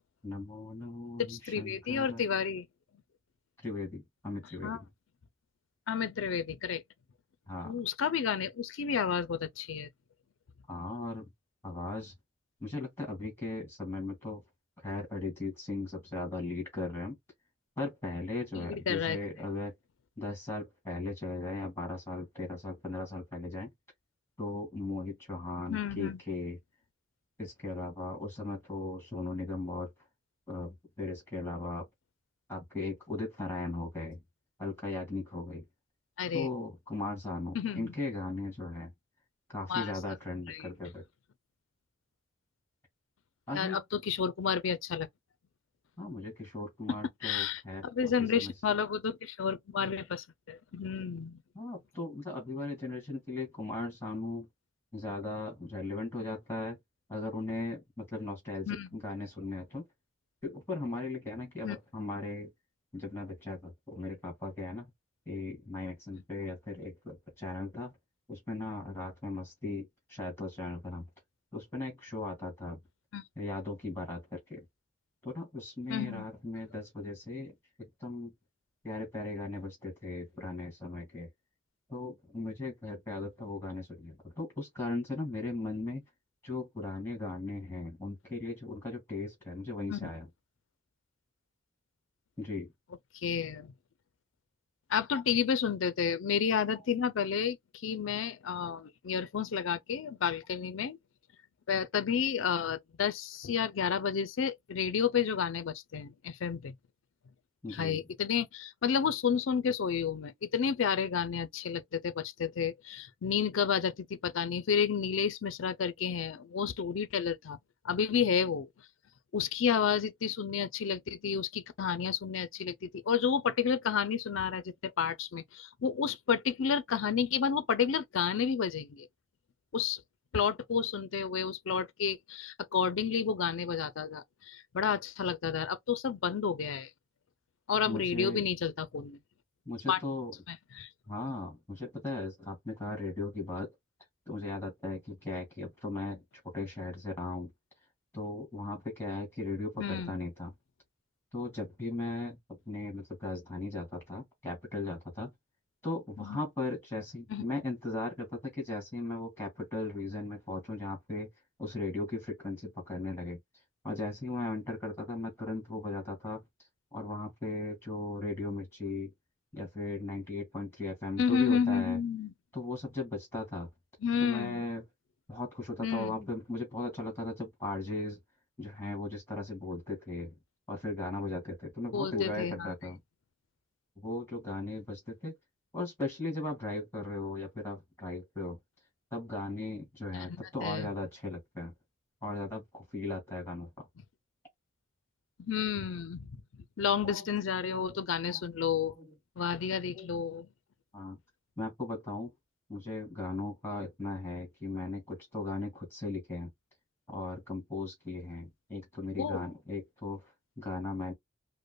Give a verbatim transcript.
Namo Namo It's Trivedi or Tiwari? Trivedi, Amit Trivedi. हाँ, Amit Trivedi, correct. हाँ, उसका भी गाने, उसकी भी आवाज बहुत अच्छी है। हाँ, और आवाज मुझे लगता है अभी के समय में तो खैर अरिजीत सिंह सबसे ज़्यादा लीड कर रहे हैं। पर पहले जो है लीड कर रहा है, जैसे correct। अगर दस साल पहले चले जाएं या बारह साल तेरह साल पंद्रह साल पहले जाएं तो मोहित चौहान, हम्म के हम्म के इसके अलावा उस समय तो सोनू निगम और अ, फिर इसके अलावा आपके एक उदित नारायण हो गए, अलका याग्निक हो गई, अरे तो कुमार सानू, इनके गाने जो हैं काफ़ी कुमार ज़्यादा सानू, ट्रेंड करते राइट। थे। यार अभी अब तो किशोर कुमार भी अच्छा लगता हाँ, मुझे किशोर कुमार तो खैर है। अभी काफ़ी समय जनरेशन से वालों को तो किशोर कुमार भी पसंद है। हम्म। हाँ, अब तो मतलब अभी वाले जनरेशन के लिए कुमार सानू ज़्यादा रेलेवेंट हो जाता है अगर उन्हें मतलब नॉस्टैल्जिक हम्म गाने सुनने हैं तो। फिर ऊपर हमारे लिए क्या है ना कि हम्म अब हमारे जब मैं बच्चा था तो मेरे पापा क्या है ना कि नाइन एक्सन पे या फिर एक चैनल था, उसमें ना रात में मस्ती, शायद तो चैनल का नाम, तो उसमें ना एक शो आता था हम्म यादों की बारात करके। तो ना उसमें हम्म रात में दस बजे से एकदम प्यारे प्यारे गाने बजते थे पुराने समय के। तो मुझे घर पे आदत था वो गाने सुनने का, तो उस कारण से ना मेरे मन में जो पुराने गाने हैं उनके लिए जो उनका जो टेस्ट है मुझे वहीं से हम्म। आया। जी। ओके। आप तो टीवी पे सुनते थे। मेरी आदत थी ना पहले कि मैं ईयरफोन्स लगा के बालकनी में प- तभी आ, दस या ग्यारह बजे से रेडियो पे जो गाने बजते हैं एफएम पे, जी। हाय इतने, मतलब वो सुन सुन के सोई हूँ मैं, इतने प्यारे गाने अच्छे लगते थे, बजते थे। नींद कब आ जाती थी पता नहीं। फिर एक नीलेश मिश्रा करके हैं, वो स्टोरी टेलर था, अभी भी है वो। उसकी आवाज इतनी सुनने अच्छी लगती थी, उसकी कहानियां सुनने अच्छी लगती थी, और जो वो पर्टिकुलर कहानी सुना रहा है जितने पार्ट्स में, वो उस पर्टिकुलर कहानी के बाद वो पर्टिकुलर गाने भी बजेंगे उस प्लॉट को सुनते हुए, उस प्लॉट के अकॉर्डिंगली वो गाने बजाता था। बड़ा अच्छा लगता था। अब तो सब बंद हो गया है, और अब मुझे रेडियो भी नहीं चलता फोन में, मुझे तो स्मार्टफोन्स में। हाँ, मुझे पता है आपने कहा रेडियो की बात, तो मुझे याद आता है कि क्या है कि अब तो मैं छोटे शहर से रहा हूँ, तो वहाँ पे क्या है कि रेडियो पकड़ता हम्म नहीं था। तो जब भी मैं अपने मतलब राजधानी जाता था, कैपिटल जाता था, तो वहाँ पर जैसे ही हम्म मैं इंतज़ार करता था कि जैसे ही मैं वो कैपिटल रीजन में पहुँचूँ जहाँ पे उस रेडियो की फ्रिक्वेंसी पकड़ने लगे, और जैसे ही मैं एंटर करता था मैं तुरंत वो बजाता था। और वहाँ पे जो रेडियो मिर्ची या फिर ninety eight point three F M हम्म जो भी हम्म होता है, हम्म तो वो सब जब बजता था तो हम्म मैं बहुत खुश होता था। और वहाँ हम्म पे मुझे बहुत अच्छा लगता था जब आरजेज जो हैं वो जिस तरह से बोलते थे और फिर गाना बजाते थे, तो मैं बहुत बोलते एंजॉय थे, हाँ। करता था वो जो गाने बजते थे। और स्पेशली जब आप ड्राइव कर रहे हो या फिर आप ड्राइव पे हो, तब गाने जो हैं तब तो जन्नत है। और ज़्यादा अच्छे लगते हैं, और ज़्यादा फील आता है गानों का। हम्म। लॉन्ग डिस्टेंस जा रहे हो तो गाने सुन लो, वादियां देख लो। हाँ, मैं आपको बताऊं, मुझे गानों का इतना है कि मैंने कुछ तो गाने खुद से लिखे हैं और कंपोज किए हैं। एक तो मेरी ओ। गान एक तो गाना मैं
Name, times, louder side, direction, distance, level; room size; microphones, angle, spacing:
voice 1, 0.2-2.2 3.6-4.9 7.5-7.8 10.7-11.3 11.6-12.1 12.6-14.4 14.8-17.2 17.8-19.7 20.2-23.7 24.4-26.6 27.4-29.9 30.5-31.9 32.5-34.2 34.6-35.6 36.3-38.9 39.5-41.0 43.5-43.8 46.0-48.5 51.5-54.5 54.9-56.8 57.1-59.9 60.4-62.5 62.9-64.9 65.3-67.9 68.3-71.0 71.5-72.8 73.4-74.6 75.2-78.3 78.8-81.3 81.9-86.0 86.4-90.3 92.4-92.7 95.1-95.2 107.6-108.0 137.9-138.5 139.7-140.3 141.1-143.7 144.3-147.5 148.1-150.5 151.3-155.3 155.8-161.3 161.6-163.4 163.8-166.4 166.9-169.1 169.5-172.0 172.5-173.7 174.2-174.8 175.3-178.2 178.6-180.3 180.7-183.0 184.0-185.4 185.7-188.6 189.1-191.7 192.2-193.9 197.0-197.2 197.7-198.0 198.3-198.4 199.0-199.1 200.0-200.1 200.9-201.2 201.6-202.3 202.7-206.5 207.1-211.1, left 2 dB, 10° left, 2.0 m, -38 dB
voice 2, 1.2-2.7 4.6-4.8 5.9-6.8 7.6-9.9 18.5-19.2 25.7-26.2 36.2-36.5 37.5-37.9 39.7-39.9 40.5-40.7 43.5-45.1 47.2-47.6 47.9-51.4 58.7-58.9 61.6-61.8 73.1-73.2 75.9-76.3 89.9-90.1 93.2-93.7 94.9-97.6 97.8-101.0 101.7-106.7 107.7-117.6 117.8-118.7 119.3-129.1 129.7-130.0 130.3-136.9 137.7-139.2 139.9-140.0 140.5-140.9 149.8-150.2 156.2-156.4 157.3-157.4 171.2-172.3 174.0-174.6 175.8-176.1 181.9-182.7 190.1-190.9 195.4-196.3 196.8-198.9 199.4-200.5 209.2-209.4, left 7 dB, 90° left, 0.4 m, -31 dB
5.1 x 2.1 x 2.2 m
head